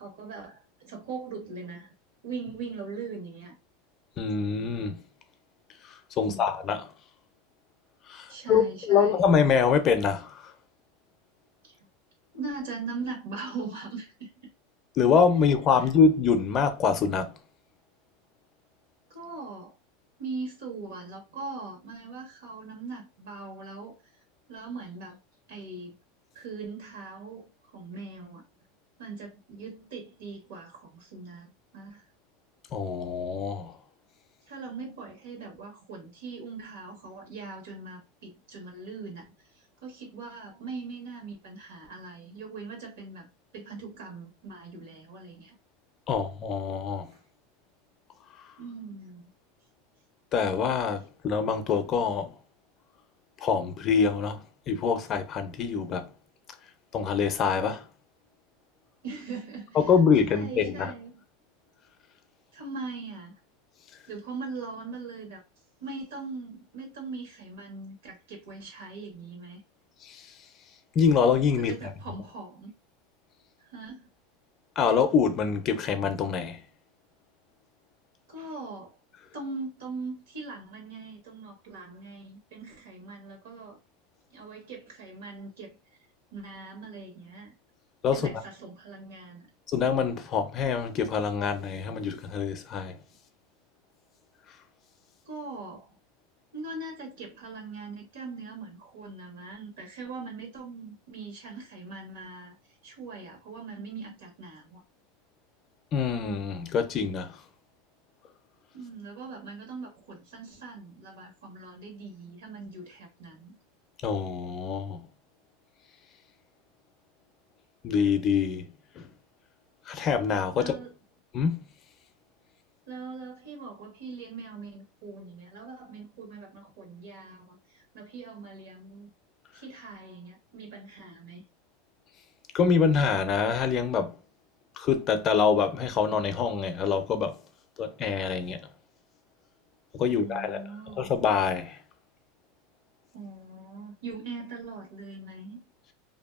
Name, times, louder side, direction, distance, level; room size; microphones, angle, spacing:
voice 1, 0.0-1.9 2.2-3.5 6.2-6.5 8.3-9.2 11.6-11.9 12.3-14.3 15.8-15.9 19.1-19.8 20.2-24.1 24.5-25.2 25.5-25.9 26.3-28.4 29.0-32.0 34.4-43.3 43.5-45.5 47.1-47.2 48.6-49.3 59.0-59.9 60.3-61.1 62.5-63.3 64.1-65.4 65.8-69.6 71.6-72.7 73.6-74.1 78.3-79.0 79.3-83.8 84.3-85.7 86.3-87.5 88.1-89.5 95.2-96.0 96.5-102.6 102.8-104.8 108.7-113.5 120.5-120.9 122.9-129.1 129.5-131.4 140.1-141.1 143.1-145.6, right 4 dB, 80° right, 1.3 m, -41 dB
voice 2, 4.2-5.0 5.9-6.8 8.1-10.5 15.0-17.3 32.7-33.7 46.1-47.1 50.3-52.3 53.4-56.1 56.9-57.8 59.8-60.9 70.0-70.3 71.0-71.7 74.8-76.6 88.0-88.3 89.7-93.0 105.9-107.4 114.0-115.0 117.8-118.7 119.0-119.1 119.9-120.7 121.3-121.6 132.5-134.1 134.8-137.4 137.8-138.6 140.0-140.6 141.0-141.8, left 6 dB, 35° left, 0.4 m, -25 dB
2.6 x 2.3 x 2.3 m
supercardioid pair, 135°, 0 cm